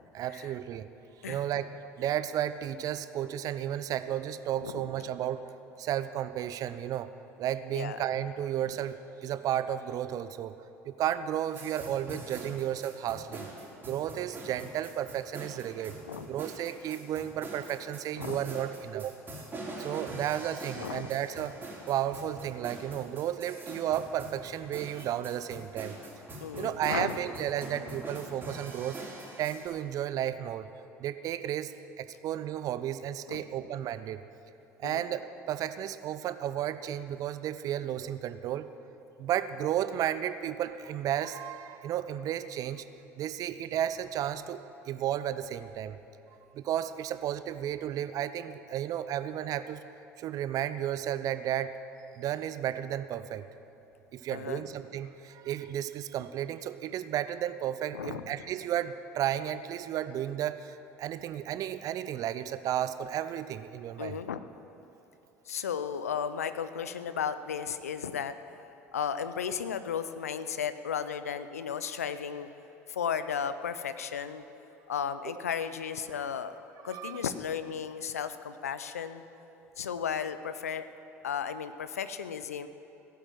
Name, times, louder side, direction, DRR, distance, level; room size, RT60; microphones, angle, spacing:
voice 1, 0.1-0.9 1.3-1.7 2.0-5.4 5.8-7.1 7.4-10.6 10.8-13.5 13.8-16.0 16.3-19.2 19.8-21.6 21.9-26.0 26.6-29.0 29.4-30.7 31.0-34.2 34.8-38.7 39.2-42.9 43.2-44.6 44.9-46.0 46.5-49.8 50.2-51.7 52.2-53.5 54.1-64.2 76.9-77.2, right 11 dB, 50° right, 12 dB, 0.7 m, -33 dB
sound 1, 11.5-29.7, right 2 dB, 25° right, 4.1 m, -44 dB
voice 2, 20.8-21.1 26.4-27.2 33.3-33.4 34.8-35.1 54.3-54.6 57.9-58.2 64.0-64.4 65.5-68.3 68.9-72.5 72.9-74.4 74.9-76.6 76.8-79.2 79.8-80.9 81.2-82.7, left 7 dB, 80° left, 12 dB, 0.6 m, -34 dB
16.5 x 8.5 x 7.6 m, 2.9 s
figure-of-eight pair, 65°, 8 cm